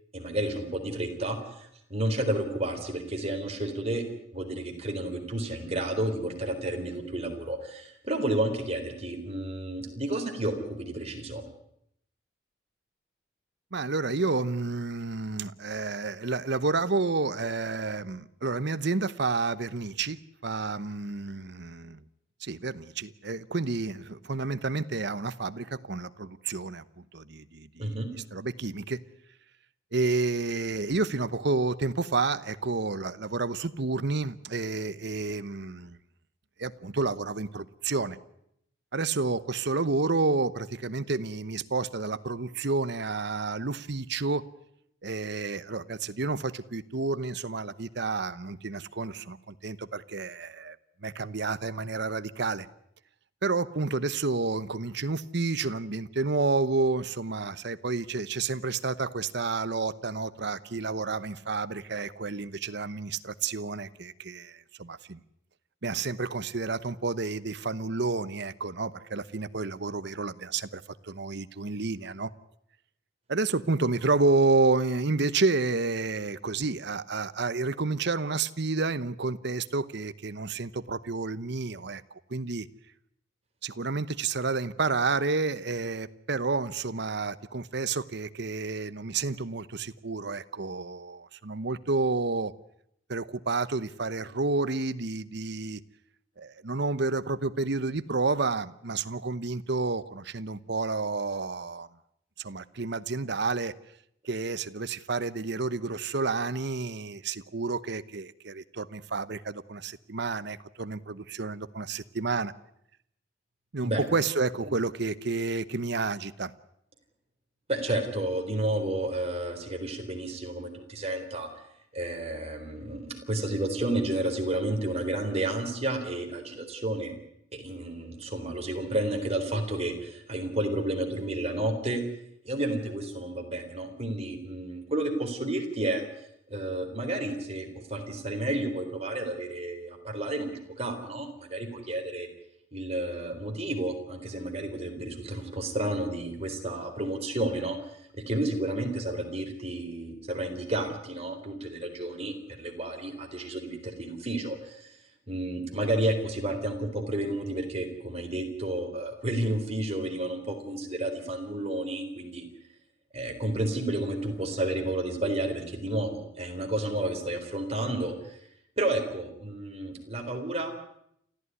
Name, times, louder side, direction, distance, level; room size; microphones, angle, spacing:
voice 1, 0.1-4.0 4.3-11.4 27.8-28.1 113.8-114.0 117.7-121.5 121.9-127.1 127.5-132.0 132.4-136.0 136.5-142.3 142.7-147.8 148.1-154.9 155.3-162.5 163.1-168.4 168.8-170.8, right 1 dB, 35° right, 4.0 m, -31 dB
voice 2, 13.7-20.2 20.4-22.0 22.4-28.0 28.3-29.0 29.9-36.0 36.6-38.2 38.9-44.4 45.0-50.8 51.0-52.7 53.4-65.2 65.8-72.3 73.3-82.0 82.3-82.7 83.6-92.5 93.1-95.8 96.4-101.9 102.4-103.7 104.3-112.5 113.7-116.5, right 3 dB, 60° right, 0.9 m, -30 dB
29.5 x 14.0 x 9.6 m
head